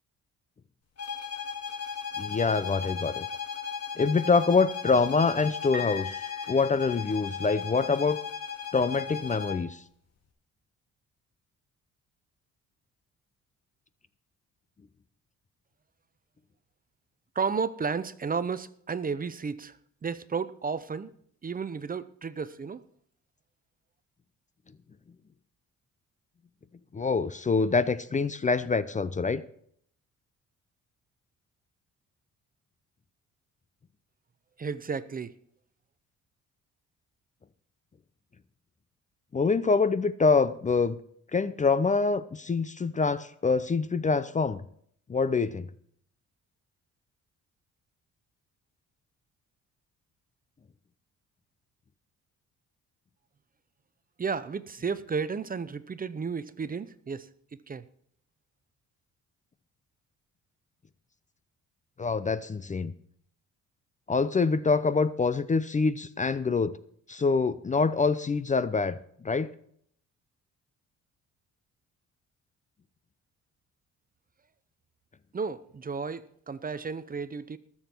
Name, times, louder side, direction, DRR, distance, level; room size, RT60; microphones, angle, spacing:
sound 1, 1.0-9.7, left 6 dB, 55° left, 2.1 m, -36 dB
voice 1, 2.2-3.3 4.0-6.1 6.5-8.2 8.7-9.8 26.9-29.4 39.3-41.0 41.3-44.6 45.1-45.7 62.0-62.9 64.1-66.8 67.1-69.5, left 4 dB, 25° left, 15 dB, 0.6 m, -25 dB
Piano, 5.7-7.2, left 5 dB, ahead, 4.3 m, -41 dB
voice 2, 17.3-19.8 20.0-21.1 21.4-22.8 34.6-35.3 54.2-57.8 75.3-77.6, right 5 dB, 30° right, 14 dB, 0.7 m, -33 dB
19.5 x 7.3 x 4.5 m, 0.64 s
cardioid pair, 90°, 30 cm